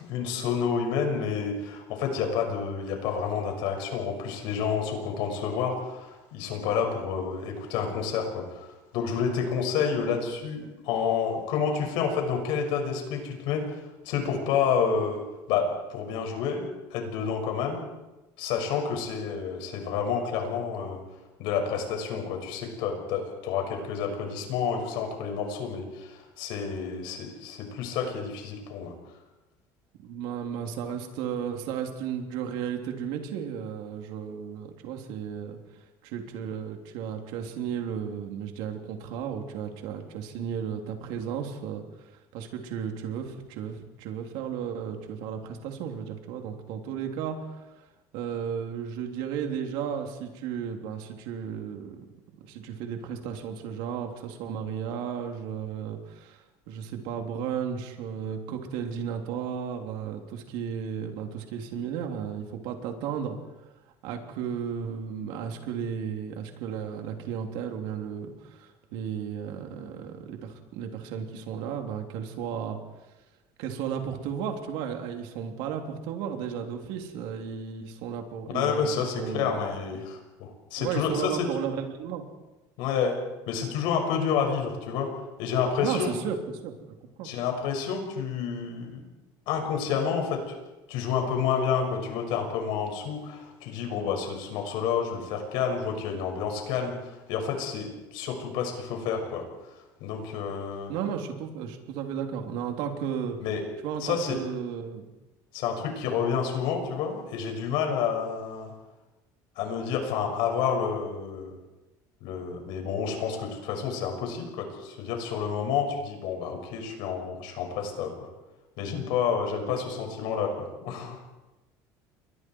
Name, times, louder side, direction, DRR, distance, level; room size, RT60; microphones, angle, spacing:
voice 1, 0.0-15.2 15.5-16.6 16.9-17.8 18.4-21.0 21.4-28.9 78.5-81.4 82.8-83.1 83.5-85.1 85.4-86.2 87.2-89.0 89.5-90.6 90.9-99.4 100.0-100.9 103.4-103.6 104.0-104.4 105.5-108.7 109.6-111.6 112.2-118.1 118.8-121.2, left 6 dB, 70° left, 3 dB, 6.4 m, -29 dB
voice 2, 30.0-35.6 36.0-47.9 48.1-52.0 52.4-63.4 64.0-72.8 73.6-79.6 80.8-82.2 85.8-87.3 100.9-103.4 103.8-105.1 119.7-119.8, right 8 dB, 70° right, 3 dB, 3.4 m, -34 dB
29.5 x 23.5 x 4.7 m, 1.1 s
cardioid pair, 160°, 9 cm